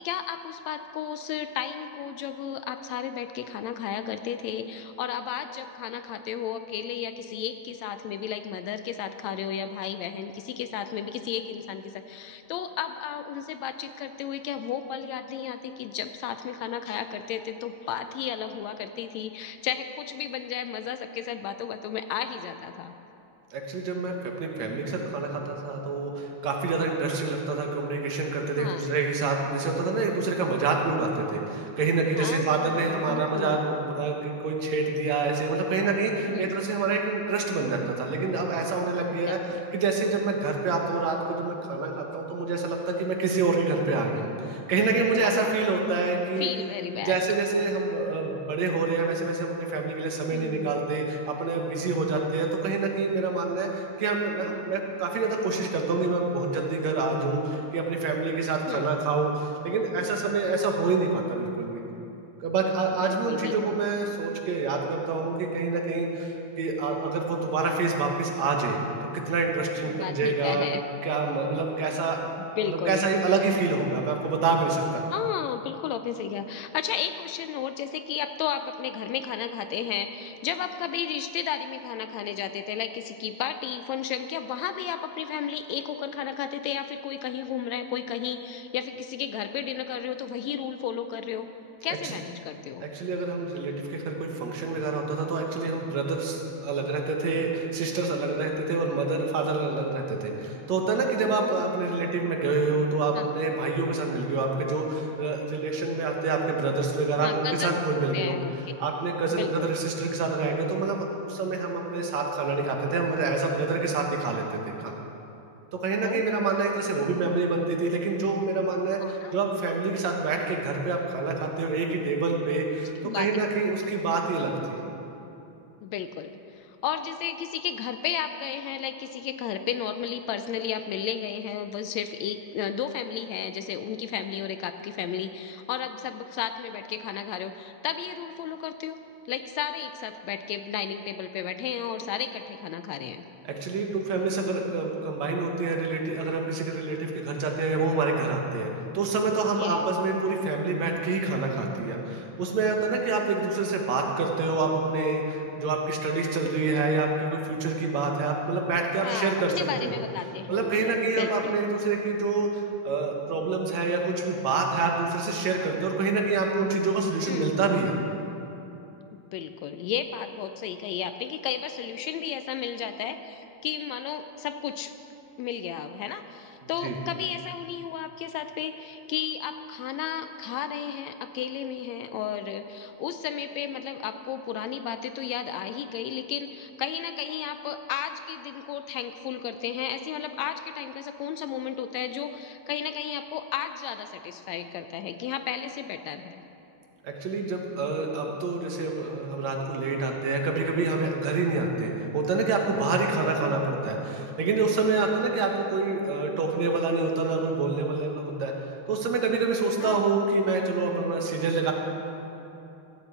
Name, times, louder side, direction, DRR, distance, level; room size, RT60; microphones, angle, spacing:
voice 1, 0.0-22.9 28.6-28.9 32.2-33.6 36.3-36.6 39.3-39.6 45.2-45.5 46.4-47.2 50.3-50.8 58.7-58.9 62.9-63.8 69.8-70.8 72.4-73.1 75.1-91.5 91.8-92.9 101.4-101.6 103.1-103.3 107.2-107.8 108.1-108.5 109.3-109.7 116.0-116.2 119.0-119.4 123.0-123.3 123.7-123.8 125.8-139.0 139.3-143.2 148.2-148.4 149.6-149.9 159.0-161.6 167.3-167.5 169.3-174.9 175.4-196.4 203.1-203.3 205.0-205.4 209.8-210.1, left 9 dB, 80° left, 9 dB, 1.7 m, -33 dB
voice 2, 23.5-46.5 47.0-61.8 62.4-68.8 69.1-70.7 71.0-72.2 72.5-75.0 92.0-92.2 92.8-108.3 108.8-115.0 115.7-124.8 143.4-148.7 148.9-159.5 159.8-159.9 160.5-168.0 176.8-177.0 197.0-208.5 208.9-211.7, right 3 dB, 70° right, 2 dB, 2.6 m, -27 dB
14.5 x 8.2 x 8.0 m, 2.9 s
omnidirectional pair, 3.3 m